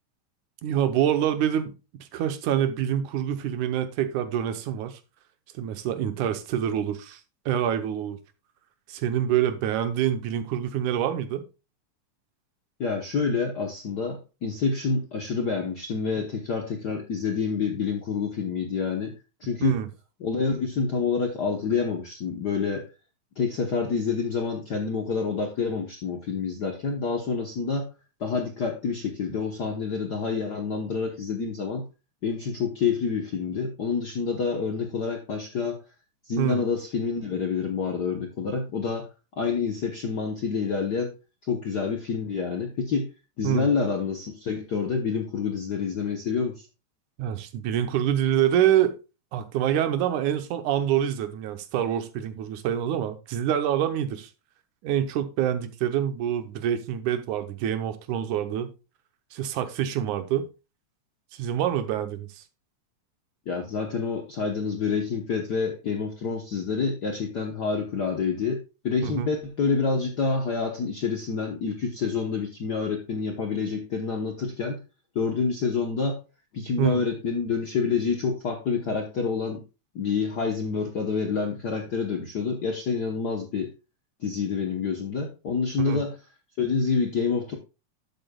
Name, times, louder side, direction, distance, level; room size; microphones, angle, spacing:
voice 1, 0.6-1.7 2.0-5.0 5.5-7.2 7.5-8.2 8.9-11.5 19.6-19.9 36.4-36.6 43.4-43.7 47.2-49.0 49.3-54.3 54.8-58.7 59.3-60.5 61.3-62.4 69.0-69.3 76.8-77.0 85.8-86.0, right 10 dB, 90° right, 2.4 m, -26 dB
voice 2, 12.8-19.1 19.4-19.8 20.2-22.9 23.4-27.9 28.2-31.9 32.2-35.8 36.2-39.1 39.4-41.1 41.5-43.1 43.4-46.6 63.5-74.8 75.1-76.2 76.5-79.6 79.9-83.7 84.2-86.2 86.6-87.6, left 5 dB, 65° left, 1.0 m, -27 dB
11.5 x 8.2 x 2.3 m
omnidirectional pair, 3.4 m